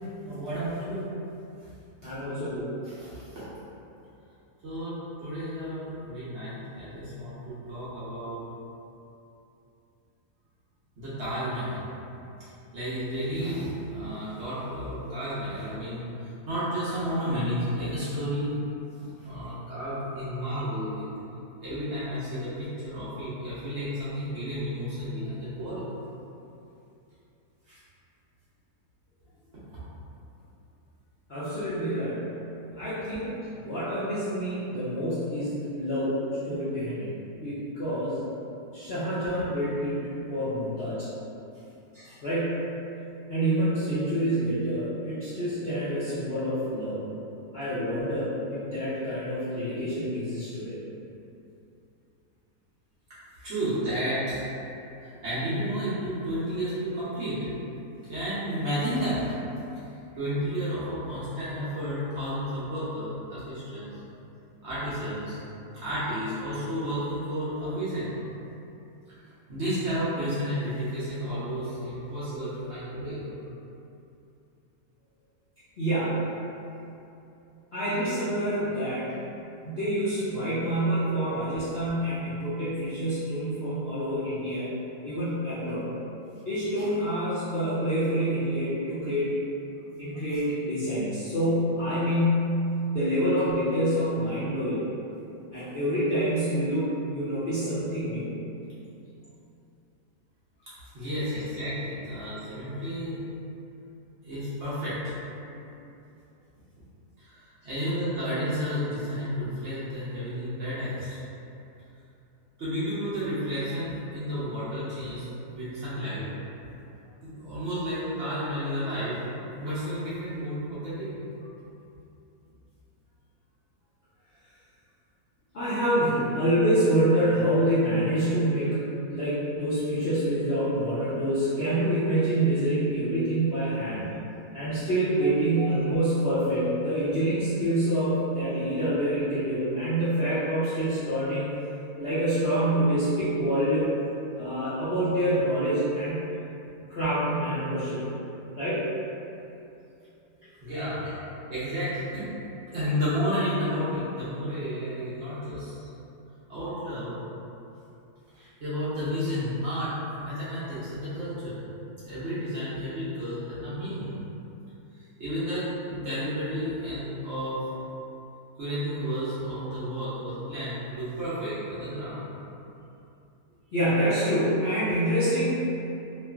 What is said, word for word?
what I'm going to do? I'm also good. So today is a very nice day. I just want to talk about the Taj Mahal. Like it's really uh, talk about Taj Mahal. I mean, not just a monument. It's like a story uh, carved in marble. It every time I see the picture of it, I feel like something hidden emotion behind that wall. Absolutely right. I think what amazes me the most is love story behind it because Shah Jahan built it for Mumtaz, right? And even centuries later, it still stands a symbol of love. I wonder if that kind of dedication exists today. True that. And did you know it took twenty years to complete? Can you imagine that? twenty years of a constant effort, thousands of workers, assistants, artisans, artists, also working for a vision. This type of passion and dedication almost impossible to find today. Yeah, I read somewhere that they use white marble for Rajasthan and imported precious stone from all over India, even abroad. Each stone is uh, carefully inlaid to create intricate designs. So I mean, the level of details of mind blowing. And every times you look, you notice something new. Yes, exactly. The symmetry is perfect. And even the gardens are designed to reflect the heavenly paradise. So did you know the reflection in the water change with sunlight? It's almost like Taj Mahal is alive, but in a different mood of the day. I have always wondered how they managed to make like those features without modern tools. Can you imagine measuring everything by hand and still getting almost perfect? The engineering skills of that era were incredible, and the fact of still standing like a strong today speak volume uh, about their knowledge and craftsmanship, right? Yeah, exactly. And the more I read about it, the more I realize it is not just about love, it's about the vision, art, mathematics, and the culture. Every design, every curve has a meaning. Even the calligraphy and of curating words on the wall was planned to look perfect on the ground. Yeah, that's true. And interesting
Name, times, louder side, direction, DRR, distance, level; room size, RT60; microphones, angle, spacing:
voice 1, 0.3-1.0 1.6-1.7 2.8-3.5 4.6-4.9 5.2-8.4 11.0-11.9 12.7-18.5 19.0-21.0 21.6-25.8 27.7-27.8 53.4-54.5 55.0-57.5 58.1-59.3 60.1-63.9 64.6-65.4 65.7-68.2 69.5-73.2 100.9-103.4 104.2-105.1 107.2-111.2 112.6-115.3 115.5-116.2 117.2-121.1 150.6-151.0 151.5-152.3 152.7-155.9 156.5-157.1 158.3-159.9 160.2-161.6 162.0-164.2 165.2-167.7 168.6-172.2, equal, 55° right, -12 dB, 0.9 m, -32 dB
voice 2, 2.0-2.7 31.3-32.2 32.8-33.3 33.6-36.2 36.4-38.2 38.7-40.0 40.3-41.1 41.9-42.7 43.3-47.0 47.5-50.7 75.8-76.3 77.7-79.1 79.6-84.7 85.0-85.9 86.5-89.3 90.0-92.6 92.9-94.8 95.5-98.3 105.5-105.6 125.5-128.8 129.1-134.2 134.5-141.5 142.0-143.9 144.3-146.3 146.9-148.0 148.6-148.9 173.7-175.4, right 1 dB, 60° left, -14 dB, 0.6 m, -27 dB
3.1 x 2.4 x 2.3 m, 2.8 s
omnidirectional pair, 1.7 m